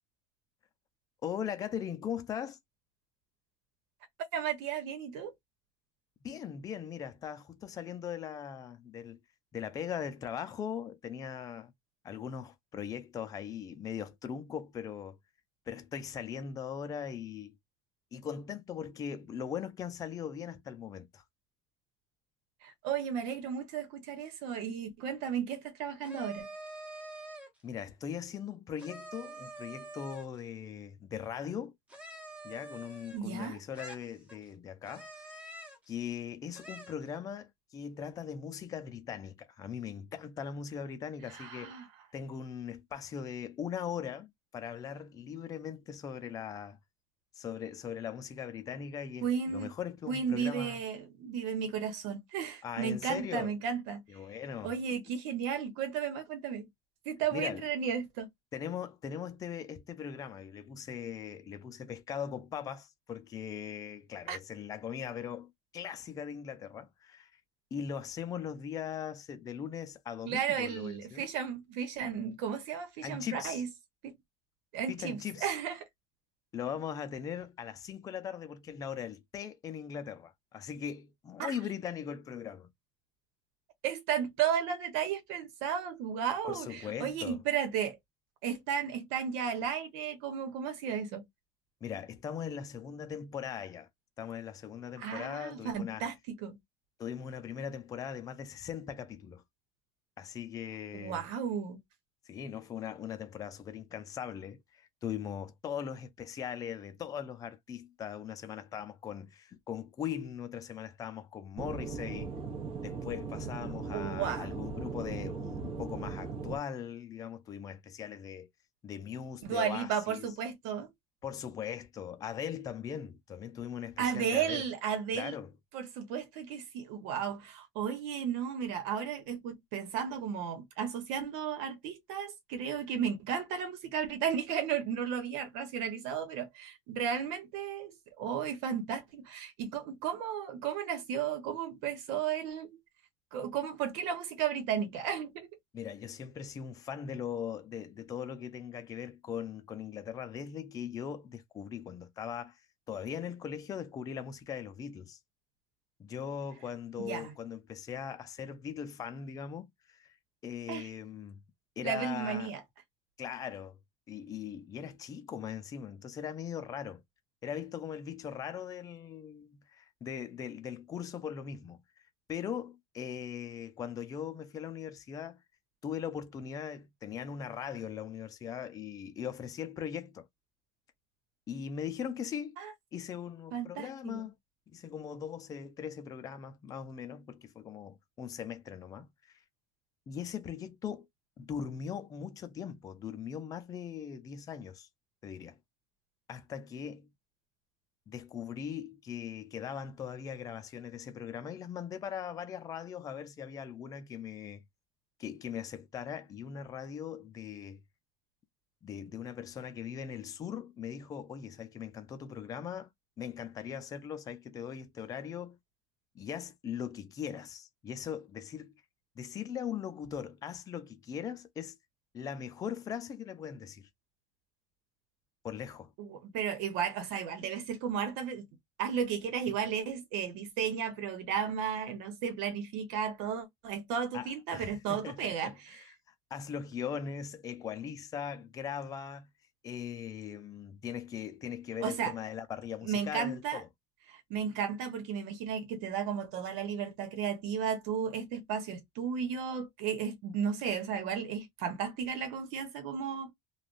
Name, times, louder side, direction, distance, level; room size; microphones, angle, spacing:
voice 1, 1.2-2.6 6.2-9.2 9.5-11.7 12.0-15.2 15.7-17.5 18.1-21.2 27.6-31.7 32.4-35.3 35.9-41.7 42.1-46.8 47.4-50.8 52.6-53.5 54.1-55.0 57.3-57.7 58.5-67.4 67.7-71.3 73.0-73.6 74.9-75.5 76.5-82.7 86.4-87.4 91.8-93.9 94.2-96.0 97.0-99.4 100.2-101.2 102.3-112.3 112.8-118.5 118.8-120.3 121.2-124.6 125.1-125.5 145.7-152.6 152.9-155.2 156.0-160.2 160.4-161.4 161.8-162.5 163.2-163.8 164.1-167.0 167.4-171.8 172.3-175.4 175.8-180.3 181.5-182.6 182.9-184.3 184.7-189.4 190.1-191.1 191.4-194.9 195.2-195.6 196.3-197.1 198.1-204.6 205.2-207.8 208.8-212.9 213.2-215.6 216.2-218.7 219.2-221.8 222.1-223.9 225.4-225.9 234.1-235.6 236.1-239.3 239.6-243.7, left 8 dB, 25° left, 0.4 m, -40 dB
voice 2, 4.3-5.3 22.6-26.4 33.1-33.6 41.3-41.9 49.2-49.7 50.1-54.0 54.6-56.7 57.0-58.3 64.3-64.4 70.3-73.7 74.0-74.2 74.7-75.8 81.4-81.5 83.8-88.0 88.4-91.3 95.0-96.6 100.9-101.8 113.9-114.5 119.4-120.9 124.0-125.3 125.7-142.7 143.3-145.5 157.0-157.3 160.7-160.9 161.8-162.6 182.6-182.7 183.5-184.3 226.0-228.5 228.8-235.8 241.8-242.1 242.8-243.6 244.1-253.3, right 8 dB, 85° right, 1.0 m, -34 dB
sound 1, 26.0-27.6 28.8-30.4 31.9-33.4 33.7-34.5 34.8-35.9 36.5-37.1, right 1 dB, 10° right, 0.8 m, -46 dB
Aircraft / Engine, 111.6-116.6, right 5 dB, 40° right, 0.9 m, -38 dB
3.3 x 2.3 x 2.5 m
cardioid pair, 170°, 15 cm